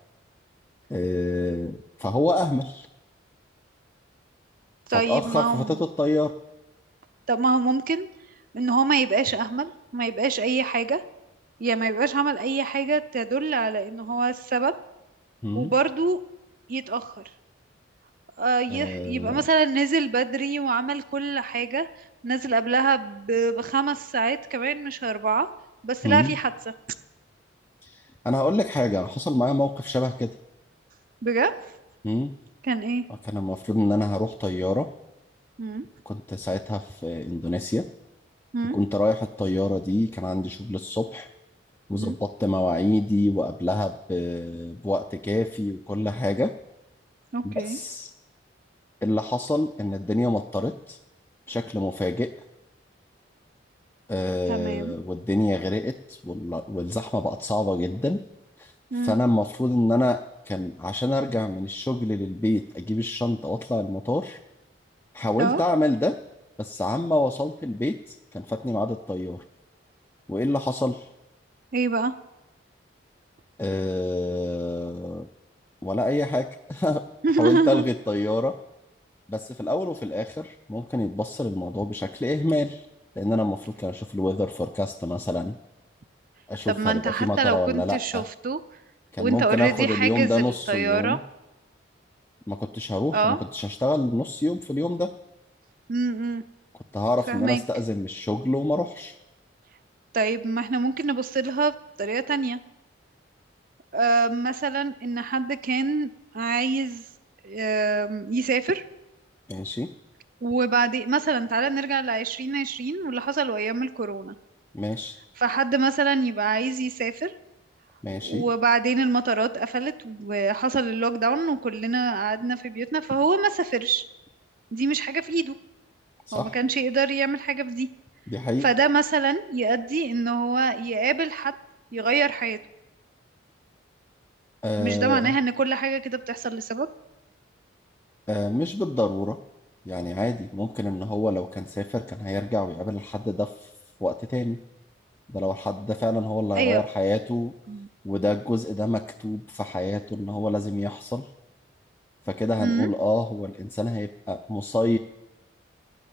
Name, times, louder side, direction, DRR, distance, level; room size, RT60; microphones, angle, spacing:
voice 1, 0.9-2.9 4.9-6.3 15.4-15.7 18.7-19.4 26.0-26.3 27.8-30.3 32.0-32.3 33.2-34.9 36.1-37.9 38.7-41.3 41.9-46.5 47.4-48.1 49.0-51.0 51.5-52.3 54.1-58.2 58.6-60.2 60.5-64.4 65.1-66.2 66.6-69.4 70.3-71.1 73.6-75.3 75.8-77.0 77.4-78.5 79.3-82.8 83.2-85.6 86.5-88.2 89.1-91.2 92.5-95.1 96.9-99.2 109.5-109.9 114.7-115.2 118.0-118.4 126.3-126.6 128.3-128.7 134.6-135.3 138.3-139.4 139.9-143.7 144.0-144.6 145.3-147.5 148.0-151.3 152.3-155.0, left 1 dB, 15° left, 5 dB, 0.4 m, -26 dB
voice 2, 4.9-5.8 7.3-8.1 8.5-11.0 11.6-14.8 15.5-16.2 16.7-17.1 18.4-21.9 22.2-25.5 25.8-26.5 31.2-31.6 32.7-33.0 35.6-35.8 38.5-38.8 41.9-42.2 47.3-47.8 54.5-54.9 58.9-59.2 65.4-65.6 71.7-72.1 77.2-77.8 86.7-88.6 89.2-91.2 93.1-93.4 95.9-96.4 97.3-97.6 100.1-102.6 103.9-106.1 106.3-107.0 107.4-108.8 110.4-114.3 115.4-117.3 118.2-124.0 124.7-125.5 126.3-127.9 128.6-131.5 131.9-132.6 134.8-136.9 146.6-146.8 147.7-147.9 152.6-152.9, right 4 dB, 45° right, 13 dB, 0.6 m, -24 dB
12.0 x 9.8 x 8.7 m, 0.96 s
head